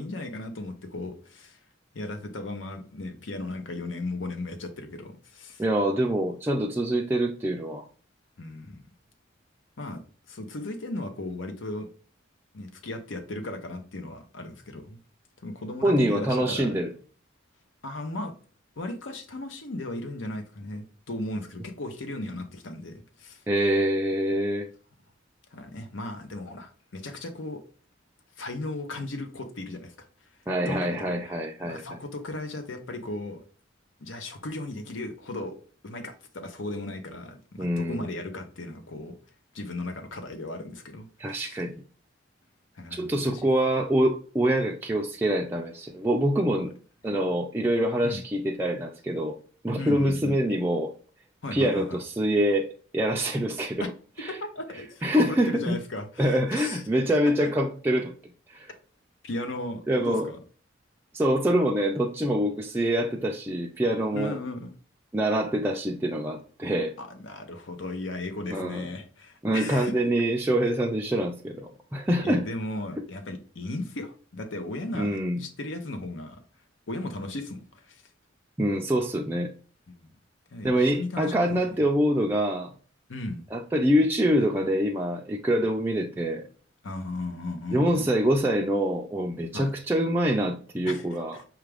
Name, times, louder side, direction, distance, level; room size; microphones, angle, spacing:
voice 1, 0.0-1.6 1.9-5.6 8.4-8.8 9.8-10.0 10.3-11.9 12.5-15.0 15.4-16.8 17.8-18.3 18.8-23.4 25.5-27.6 28.4-30.1 30.7-31.2 31.6-33.4 34.0-35.6 35.8-39.2 39.5-41.6 42.7-43.4 46.6-46.7 47.1-47.2 48.0-48.2 49.8-50.3 51.4-52.0 53.8-53.9 54.3-56.8 57.4-57.5 59.2-60.4 64.1-64.7 67.0-69.9 72.2-76.4 76.9-78.0 80.0-80.1 80.5-81.8 83.1-83.4 86.8-88.0 89.5-89.7 90.9-91.1 91.3-91.4, left 2 dB, 75° left, 0.8 m, -36 dB
voice 2, 5.6-7.9 15.8-16.9 23.5-24.7 30.5-32.0 37.6-38.1 41.2-41.8 42.9-46.7 47.0-49.4 49.6-50.9 51.5-53.9 54.2-54.3 55.0-55.8 56.2-58.1 58.5-58.7 59.9-60.3 61.1-64.3 65.1-66.9 68.5-68.9 69.4-72.4 73.0-73.1 74.9-75.4 78.6-79.5 80.6-82.7 83.5-86.5 87.7-91.4, right 1 dB, 10° right, 0.4 m, -25 dB
5.8 x 2.4 x 3.3 m
head